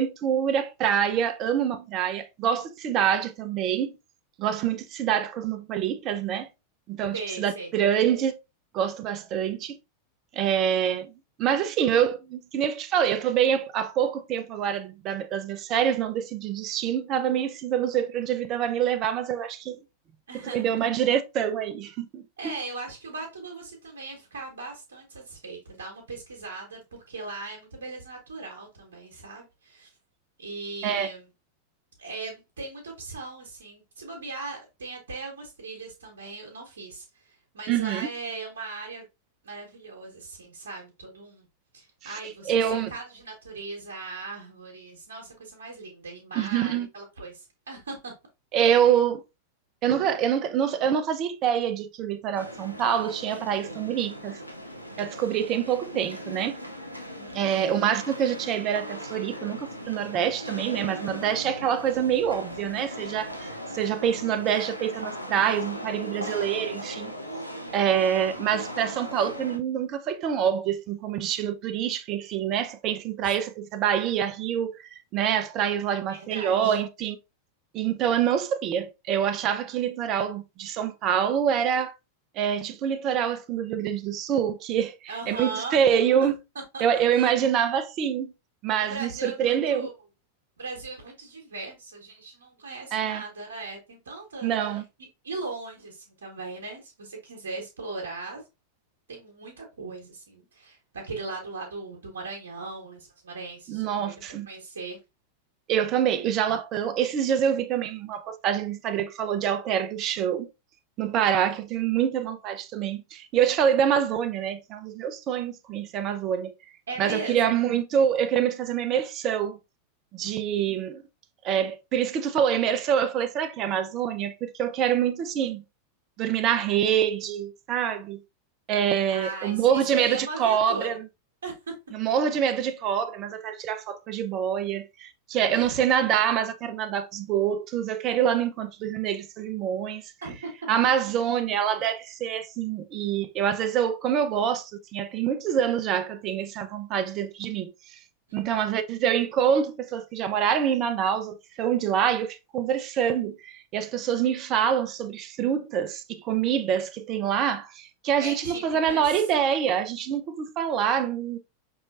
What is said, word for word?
aventura, praia, amo uma praia. Gosto de cidade também. Gosto muito de cidades cosmopolitas, né? Então, tipo, Sim, cidades sim. grandes, gosto bastante. É, Mas assim, eu, que nem eu te falei, eu tô bem há, há pouco tempo agora da- das minhas férias, não decidi destino, tava meio assim, vamos ver pra onde a vida vai me levar, mas eu acho que, que tu me deu uma direção aí. É, eu acho que o Ubatuba você também ia ficar bastante satisfeita. Dá uma pesquisada, porque lá é muita beleza natural também, sabe? É, E é, tem muita opção, assim. Se bobear, tem até umas trilhas também, eu não fiz. Mas lá uhum. é uma área maravilhosa, assim, sabe? Todo um. Ai, você é Eu, cercado de natureza, árvores. Nossa, a coisa mais linda. E mar, e aquela coisa. eu, eu nunca, eu nunca, não, eu não fazia ideia de que o litoral de São Paulo tinha praias tão bonitas. Eu descobri tem pouco tempo, né? É, o máximo que eu já tinha ido era até Floripa, eu nunca fui pro Nordeste também, né? Mas o Nordeste é aquela coisa meio óbvia, né? Você já, você já pensa no Nordeste, já pensa nas praias, no Caribe brasileiro, enfim. É, mas para São Paulo, para mim, nunca foi tão óbvio assim como destino turístico, enfim, né? Você pensa em praia, você pensa Bahia, Rio, né? As praias lá de Maceió, Verdade. enfim. Então eu não sabia. Eu achava que o litoral de São Paulo era é, tipo o litoral assim do Rio Grande do Sul, que é muito Aham. feio. Eu, eu imaginava assim, O mas me Brasil é surpreendeu. muito. O Brasil é muito diverso, a gente não conhece É, nada, né? Tem tanta. não. E, e longe, assim, também, né? Se você quiser explorar, tem muita coisa, assim. Para aquele lado lá do, do Maranhão, né? Os maranhenses são doidos Nossa. para conhecer. Eu também. O Jalapão. Esses dias eu vi também uma postagem no Instagram que falou de Alter do Chão, no Pará, que eu tenho muita vontade também. E eu te falei da Amazônia, né? Que é um dos meus sonhos conhecer a Amazônia. É Mas eu queria mesmo? muito, eu queria muito fazer uma imersão de. É, por isso que tu falou imersão, eu falei, será que é Amazônia? Porque eu quero muito assim, dormir na rede, sabe? É, eu Ah, isso, morro de isso aí medo é de uma aventura. cobra. Eu morro de medo de cobra, mas eu quero tirar foto com a jiboia. Que é, eu não sei nadar, mas eu quero nadar com os botos. Eu quero ir lá no encontro do Rio Negro e Solimões. A Amazônia, ela deve ser assim. E eu, às vezes, eu, como eu gosto, assim, já tem muitos anos já que eu tenho essa vontade dentro de mim. Então, às vezes, eu encontro pessoas que já moraram em Manaus ou que são de lá e eu fico conversando. E as pessoas me falam sobre frutas e comidas que tem lá que a É gente não faz a menor típicas. ideia. A gente nunca ouviu falar,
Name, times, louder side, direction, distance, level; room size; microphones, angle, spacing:
voice 1, 0.0-3.9 4.4-6.5 6.9-8.3 8.7-9.8 10.3-11.1 11.4-19.8 20.5-22.5 30.8-31.1 37.7-38.1 42.0-42.2 42.5-42.9 46.4-46.9 48.5-49.2 49.8-54.4 55.0-56.6 57.3-67.1 67.7-77.2 77.7-81.9 82.4-84.9 85.3-86.3 86.8-88.3 88.6-89.9 92.9-93.2 94.4-94.8 103.7-104.5 105.7-110.5 111.0-116.5 117.0-119.6 120.1-121.0 121.4-125.6 126.2-128.2 128.7-131.0 131.9-140.1 140.7-148.0 148.3-161.4, right 9 dB, 35° right, 0.6 m, -26 dB
voice 2, 7.1-7.7 20.3-20.6 22.4-29.9 30.4-31.3 32.0-39.0 39.4-41.5 41.7-48.1 57.1-57.7 76.1-76.8 85.1-85.8 86.2-86.8 87.1-87.3 88.8-89.9 90.6-94.8 95.2-98.4 99.1-105.0 116.9-117.5 129.1-131.0 131.4-131.7 135.5-135.8 140.2-140.5 148.3-148.6 158.2-159.3, right 3 dB, 70° right, 1.1 m, -38 dB
sound 1, 52.3-69.6, equal, 90° right, 0.5 m, -38 dB
5.4 x 3.1 x 2.5 m
figure-of-eight pair, 90°, 0 cm